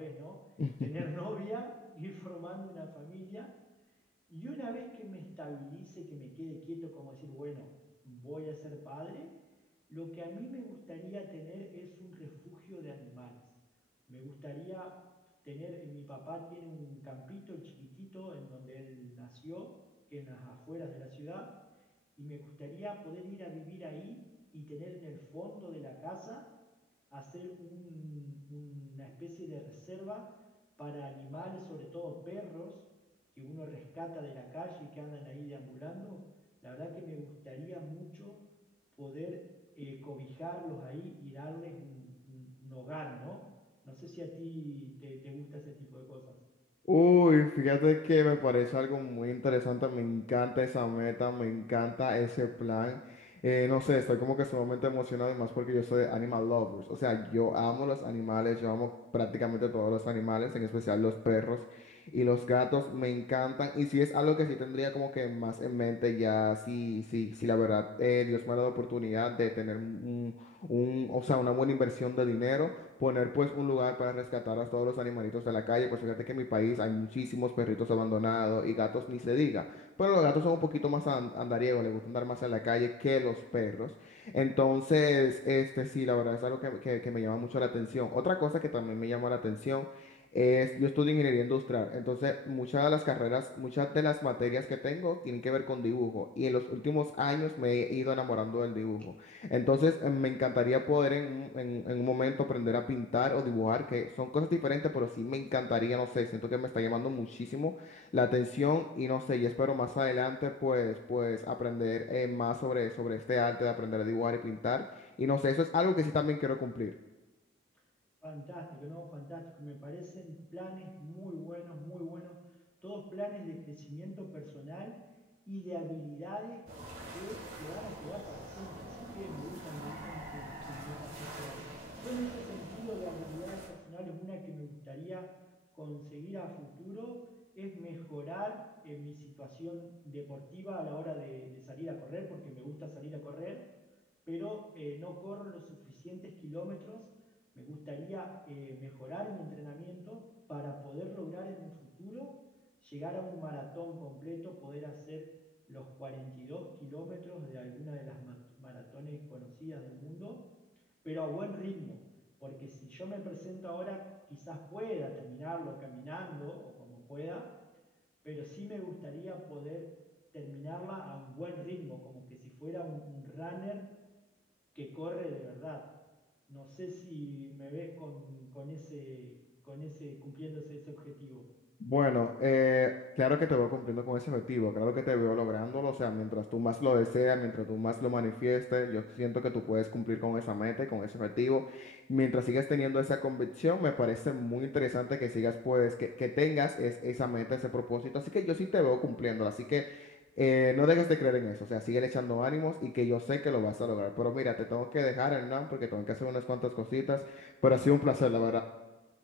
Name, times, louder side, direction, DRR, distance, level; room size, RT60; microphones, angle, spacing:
voice 1, 0.0-0.4 0.8-3.5 4.3-7.7 8.0-9.3 9.9-13.4 14.1-15.0 15.4-19.8 20.1-21.6 22.2-24.2 24.5-26.5 27.1-30.3 30.8-32.8 33.4-36.3 36.6-38.5 39.0-43.5 43.8-46.4 118.2-122.4 122.8-125.0 125.5-126.7 127.1-135.3 135.7-137.3 137.6-143.7 144.3-147.1 147.6-152.5 152.8-155.3 155.7-160.5 161.0-162.0 162.4-167.5 168.2-169.9 170.3-173.9 174.8-175.9 176.5-179.3 179.6-181.5, equal, 10° left, -3 dB, 2.0 m, -44 dB
voice 2, 46.9-116.9 181.8-208.6, left 4 dB, 35° left, 6 dB, 0.3 m, -30 dB
sound 1, 126.7-133.7, right 1 dB, 50° right, 3.1 m, -45 dB
18.5 x 7.8 x 2.4 m, 1.2 s
head